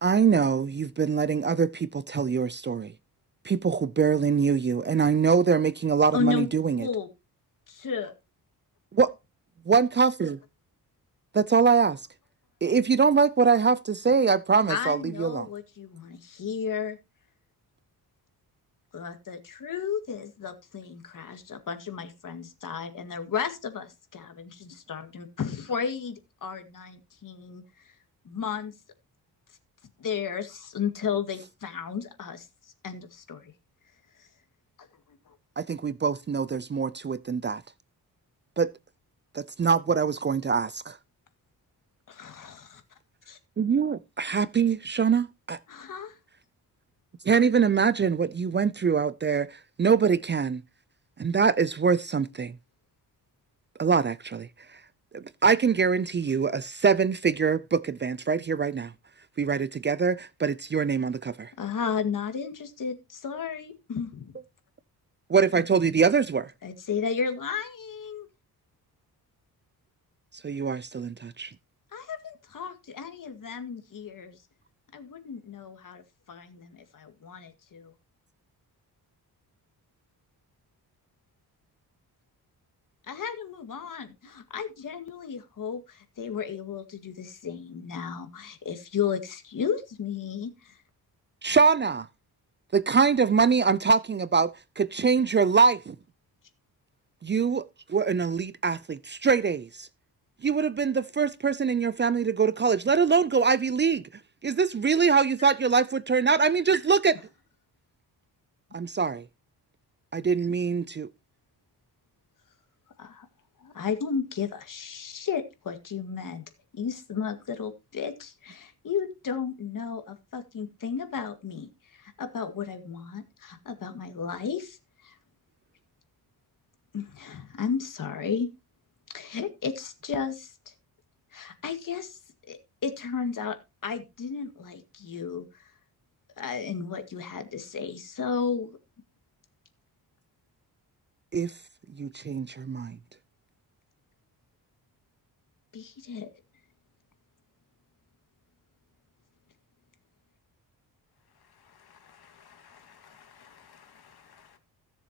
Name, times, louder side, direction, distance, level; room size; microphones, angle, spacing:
voice 1, 0.0-2.9 3.4-6.9 8.9-9.1 9.7-10.4 11.3-12.0 12.6-15.5 35.6-37.6 38.6-38.7 39.3-41.0 43.6-45.6 47.2-50.6 51.2-52.5 53.8-54.5 55.1-58.9 59.4-61.5 65.3-66.5 70.4-71.5 91.4-92.1 92.7-96.0 97.2-99.9 100.4-104.0 104.4-107.2 108.7-109.2 110.1-111.1 141.3-141.5 142.0-143.0, right 5 dB, 30° right, 0.5 m, -24 dB
voice 2, 6.1-6.5 6.8-7.1 7.7-8.1 14.7-17.0 18.9-27.6 28.3-28.7 30.0-32.5 32.8-33.5 34.2-34.3 35.3-35.4 42.1-42.8 43.3-43.4 45.7-46.1 61.6-64.3 66.6-68.3 71.9-74.4 74.9-76.0 76.3-77.9 83.1-90.7 105.4-105.5 113.0-113.3 113.6-116.4 116.7-124.8 125.0-125.1 126.9-128.5 129.1-130.7 131.3-132.2 132.5-135.6 136.4-138.8 145.7-146.3, left 6 dB, 55° left, 2.1 m, -33 dB
voice 3, 151.5-154.6, left 8 dB, 70° left, 2.3 m, -56 dB
16.5 x 7.1 x 2.9 m
cardioid pair, 110°, 39 cm